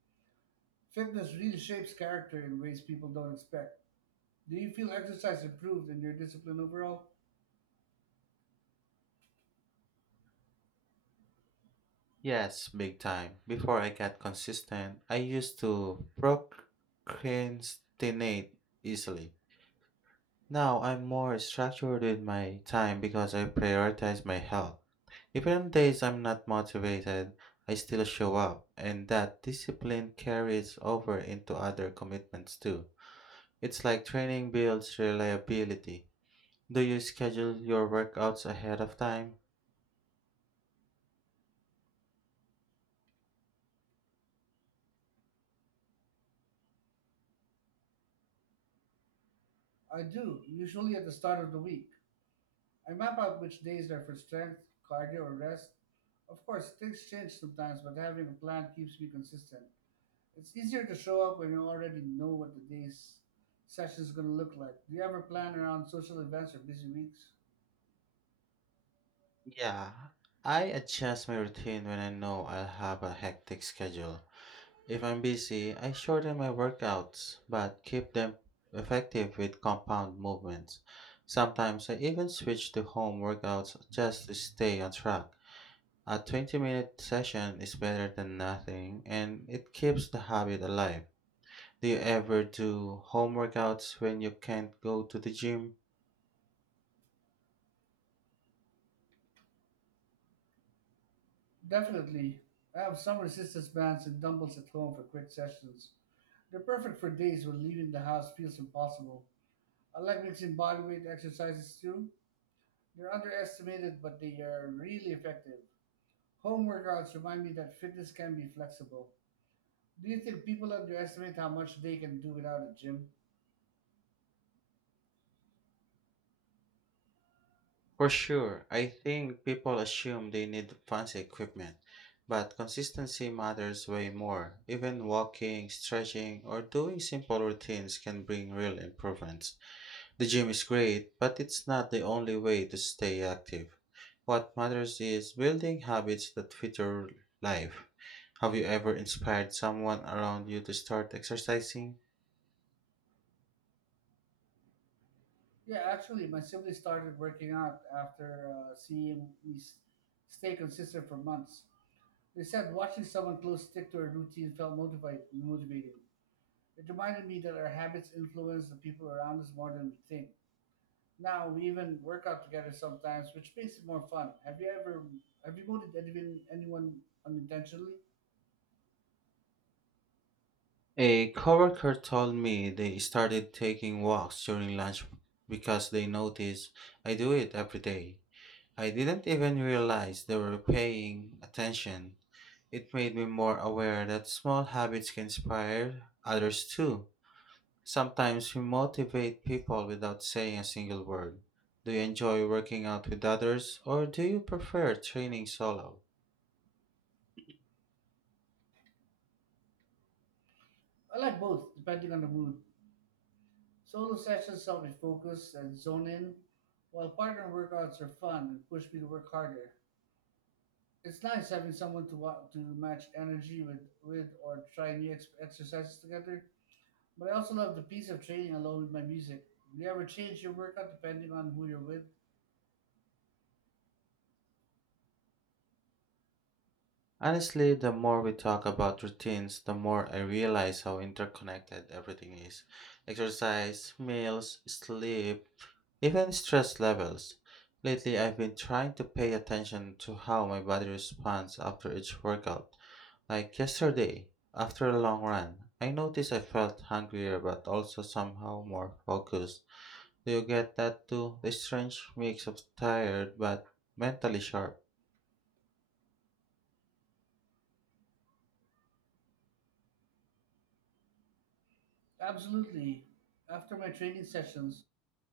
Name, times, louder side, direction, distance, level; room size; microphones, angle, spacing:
voice 1, 0.9-3.8 4.5-7.1 49.9-51.9 52.8-55.7 56.3-59.7 60.4-63.2 63.7-67.3 74.5-75.1 75.9-76.1 83.9-84.2 101.6-102.4 102.7-105.9 106.5-109.2 109.9-112.1 112.9-115.6 116.4-119.1 120.0-123.1 155.7-159.8 160.3-161.6 162.3-166.0 166.8-170.3 171.2-178.0 211.1-212.9 213.9-216.4 216.9-219.7 221.0-226.5 227.2-229.4 229.7-232.1 272.2-273.1 273.5-274.8, right 11 dB, 85° right, 0.3 m, -38 dB
voice 2, 12.2-16.6 17.1-18.4 18.8-19.3 20.5-24.7 25.1-33.4 33.7-36.0 36.7-39.3 69.6-70.1 70.4-78.3 78.7-85.7 86.1-91.0 91.5-95.7 128.0-143.6 143.9-147.1 147.4-151.9 181.0-185.1 185.5-197.0 197.5-197.6 197.9-201.4 201.9-205.9 237.2-245.7 246.0-254.2 254.5-263.6 264.0-264.7, right 4 dB, 20° right, 0.4 m, -34 dB
3.2 x 2.2 x 2.5 m
supercardioid pair, 125°, 0 cm